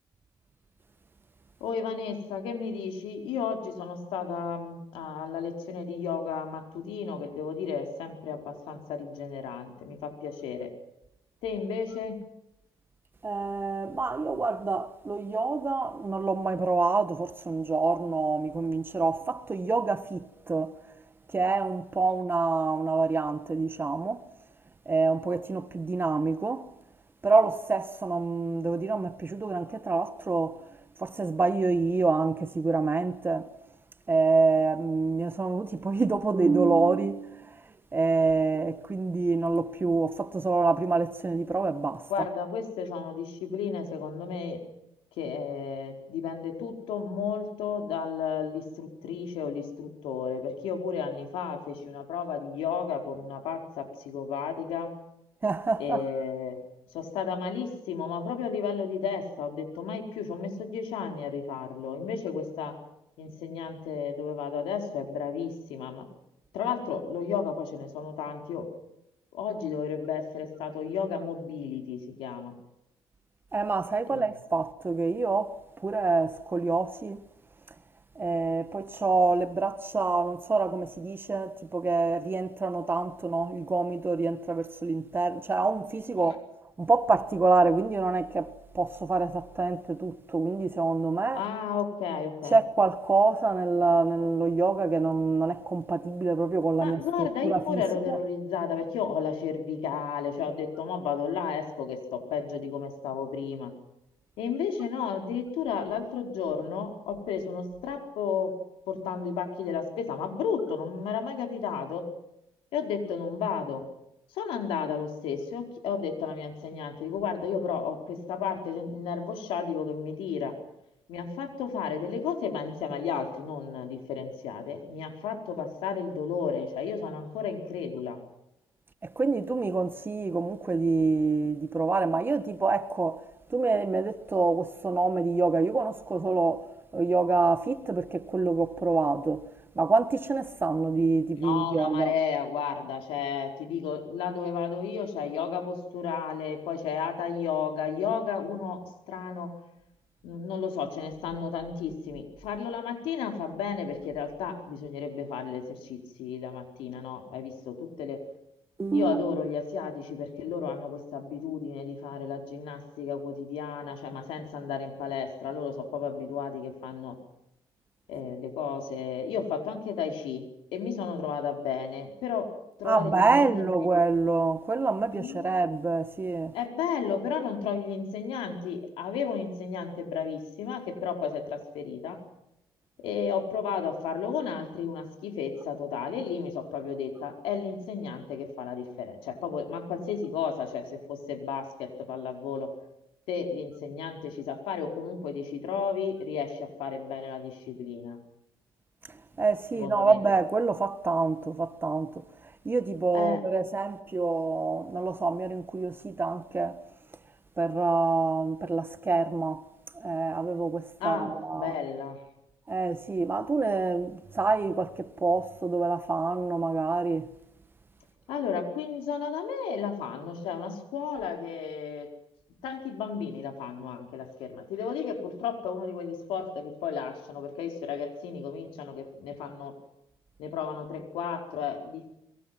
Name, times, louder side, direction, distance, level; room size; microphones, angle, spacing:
voice 1, 1.6-10.7 11.4-12.2 42.1-44.6 45.2-54.9 55.8-56.6 56.9-62.8 63.2-66.1 66.5-68.7 69.3-72.5 74.1-74.2 86.2-86.3 91.3-92.6 96.8-103.7 104.4-108.5 108.9-112.1 112.7-113.9 114.3-120.6 121.1-128.2 141.4-149.5 150.2-158.2 158.9-167.2 168.1-170.4 170.7-172.5 172.8-173.7 175.1-175.5 176.5-182.2 183.0-192.7 193.3-198.2 199.7-200.2 203.1-203.4 211.0-212.2 218.3-222.1 222.6-229.8 230.4-232.2, left 6 dB, 90° left, 4.7 m, -33 dB
voice 2, 13.2-20.7 21.3-24.2 24.9-26.6 27.2-30.6 31.0-33.5 34.1-37.5 37.9-42.0 55.4-56.0 73.5-75.5 75.8-77.2 78.1-86.4 86.8-91.4 92.5-97.8 98.1-98.2 129.2-133.2 133.5-136.6 136.9-139.5 139.7-142.1 158.8-159.4 172.8-176.5 199.4-202.2 202.6-206.8 207.6-209.6 209.9-211.7 212.7-217.3, right 3 dB, 25° right, 1.4 m, -26 dB
28.5 x 23.0 x 6.0 m
cardioid pair, 110°, 9 cm